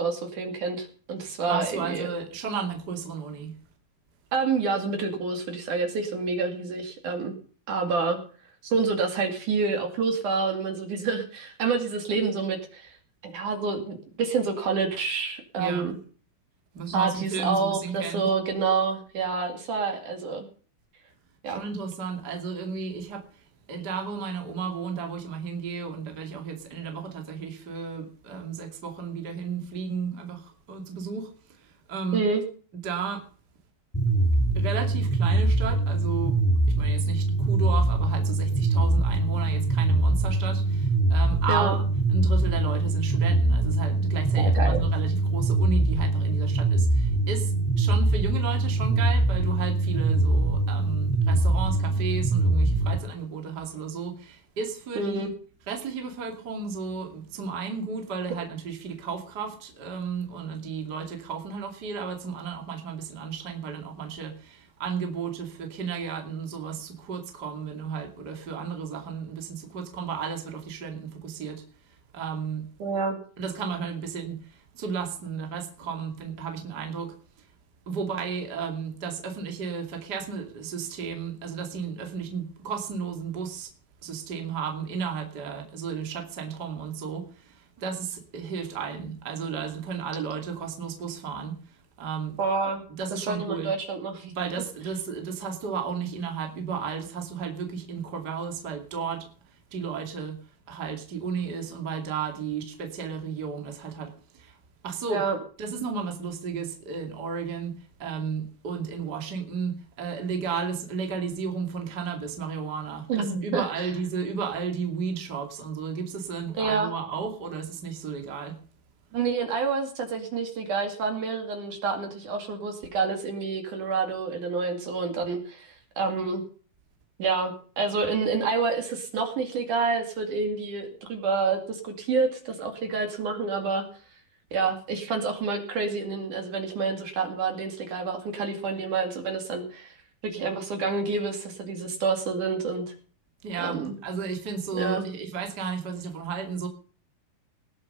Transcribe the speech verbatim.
aus so Film kennt. Und das war Warst du also schon an einer größeren Uni? Ähm, ja, so mittelgroß, würde ich sagen. Jetzt nicht so mega riesig, ähm, aber schon so, dass halt viel auch los war und man so diese, einmal dieses Leben so mit, ja, so ein bisschen so College, ähm, ja. Partys so auch, so das so, genau, ja, das war, also, ja. Schon interessant, also irgendwie, ich habe da, wo meine Oma wohnt, da, wo ich immer hingehe, und da werde ich auch jetzt Ende der Woche tatsächlich für ähm, sechs Wochen wieder hinfliegen, einfach äh, zu Besuch. Ähm, mhm. Da relativ kleine Stadt, also ich meine jetzt nicht Kuhdorf, aber halt so sechzigtausend Einwohner, jetzt keine Monsterstadt. Ähm, ja. Aber ein Drittel der Leute sind Studenten, also es ist halt gleichzeitig ja, eine relativ große Uni, die halt noch in dieser Stadt ist. Ist schon für junge Leute schon geil, weil du halt viele so ähm, Restaurants, Cafés und irgendwelche Freizeitangebote hast oder so. Ist für mhm. die restliche Bevölkerung so zum einen gut, weil halt natürlich viele Kaufkraft ähm, und die Leute kaufen halt auch viel, aber zum anderen auch manchmal ein bisschen anstrengend, weil dann auch manche Angebote für Kindergärten und sowas zu kurz kommen, wenn du halt, oder für andere Sachen ein bisschen zu kurz kommen, weil alles wird auf die Studenten fokussiert. Ähm, ja. Und das kann manchmal ein bisschen zu Lasten der Rest kommen, habe ich den Eindruck. Wobei ähm, das öffentliche Verkehrssystem, also dass sie einen öffentlichen kostenlosen Bussystem haben innerhalb der, so im Stadtzentrum und so, das ist, hilft allen. Also da können alle Leute kostenlos Bus fahren. Ähm, Boah, das, das ist schon cool, in Deutschland machen. Weil das, das, das hast du aber auch nicht innerhalb überall. Das hast du halt wirklich in Corvallis, weil dort die Leute halt die Uni ist und weil da die spezielle Regierung das halt hat. Ach so, ja. Das ist nochmal was Lustiges in Oregon ähm, und in Washington. Äh, legales, Legalisierung von Cannabis, Marihuana. Das sind überall diese, überall die Weed-Shops und so. Gibt es das in ja. Iowa auch oder ist es nicht so legal? Nee, in Iowa ist es tatsächlich nicht legal. Ich war in mehreren Staaten natürlich auch schon, wo es legal ist, irgendwie Colorado, Illinois und so. Und dann, ähm, ja, also in, in Iowa ist es noch nicht legal. Es wird irgendwie drüber diskutiert, das auch legal zu machen, aber ja, ich fand es auch immer crazy, in den, also wenn ich mal in so Staaten war, in denen es legal war, auch in Kalifornien mal, so wenn es dann wirklich einfach so gang und gäbe ist, dass da diese Stores so sind und ja, ähm, also ich finde so, ja. ich, ich weiß gar nicht, was ich davon halten, so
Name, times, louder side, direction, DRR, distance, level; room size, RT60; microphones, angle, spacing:
voice 1, 0.0-2.1 4.3-7.3 7.7-8.2 8.6-12.9 13.2-16.0 16.9-20.5 21.4-21.6 32.1-32.4 41.5-41.7 44.4-44.8 55.0-55.3 72.8-73.2 92.4-92.8 93.1-94.3 105.1-105.4 113.1-113.9 116.6-116.9 119.1-126.4 127.2-133.9 134.5-139.9 140.2-142.9 143.6-143.9 144.7-145.1, right 4 dB, 60° right, 5 dB, 3.5 m, -28 dB
voice 2, 1.5-3.6 15.6-15.9 16.7-18.3 21.5-32.2 32.8-33.2 34.5-36.4 36.7-55.3 55.7-72.7 73.4-77.1 77.9-83.7 84.0-92.4 93.0-93.7 94.3-99.3 99.7-100.4 100.7-104.6 104.8-105.2 105.6-118.6 143.4-146.7, right 6 dB, 30° right, 4 dB, 2.5 m, -33 dB
sound 1, 33.9-53.0, right 2 dB, 5° left, 2.2 m, -23 dB
19.0 x 7.8 x 5.5 m, 0.41 s
omnidirectional pair, 4.4 m